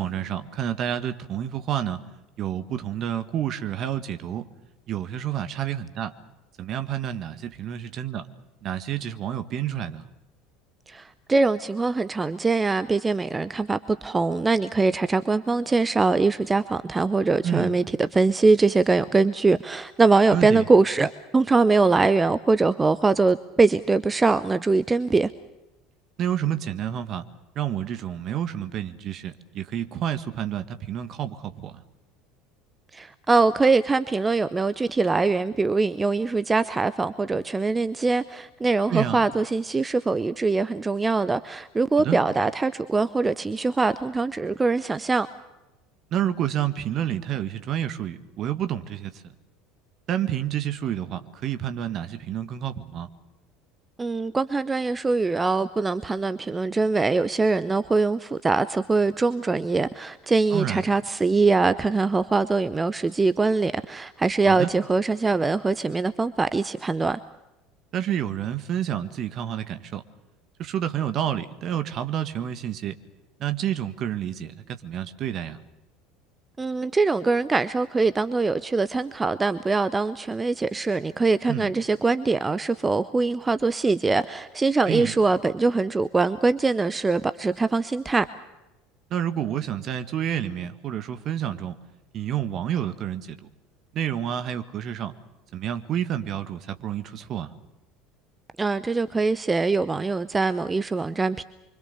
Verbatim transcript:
网站上看到大家对同一幅画呢有不同的故事，还有解读，有些说法差别很大。怎么样判断哪些评论是真的，哪些只是网友编出来的？这种情况很常见呀，毕竟每个人看法不同。那你可以查查官方介绍、艺术家访谈或者权威嗯，媒体的分析，这些更有根据。那网友编的对，故事通常没有来源，或者和画作背景对不上，那注意甄别。那有什么简单方法让我这种没有什么背景知识，也可以快速判断他评论靠不靠谱啊？呃，我可以看评论有没有具体来源，比如引用艺术家采访或者权威链接，内容和对呀、画作信息是否一致也很重要的。如果好的。表达太主观或者情绪化，通常只是个人想象。那如果像评论里它有一些专业术语，我又不懂这些词，单凭这些术语的话，可以判断哪些评论更靠谱吗？嗯，光看专业术语啊，不能判断评论真伪。有些人呢会用复杂词汇装专业，建议当然，查查词义啊，看看和画作有没有实际关联，还是好的。要结合上下文和前面的方法一起判断。但是有人分享自己看画的感受，就说的很有道理，但又查不到权威信息，那这种个人理解，他该怎么样去对待呀？嗯，这种个人感受可以当做有趣的参考，但不要当权威解释。你可以看看嗯，这些观点啊是否呼应画作细节。欣赏艺术对。啊本就很主观，关键的是保持开放心态。那如果我想在作业里面或者说分享中引用网友的个人解读，内容啊还有格式上，怎么样规范标注才不容易出错啊？啊，这就可以写有网友在某艺术网站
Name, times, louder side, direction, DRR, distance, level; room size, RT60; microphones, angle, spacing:
voice 1, 0.0-2.0 2.4-4.5 4.9-6.1 6.6-8.3 8.6-10.0 17.4-17.7 20.3-20.6 26.2-27.2 27.5-31.8 38.9-39.2 42.0-42.2 46.1-49.1 50.1-53.1 60.5-60.8 64.5-64.7 67.9-70.0 70.6-73.0 73.4-75.6 81.5-81.7 84.9-85.1 89.1-91.7 92.1-93.4 93.9-95.1 95.5-97.5, right 10 dB, 40° right, 10 dB, 1.6 m, -29 dB
voice 2, 10.9-25.3 32.9-45.3 54.0-67.2 76.6-88.3 98.6-101.4, right 3 dB, 15° right, 14 dB, 0.8 m, -22 dB
25.0 x 24.5 x 6.8 m, 0.99 s
figure-of-eight pair, 70°, 0 cm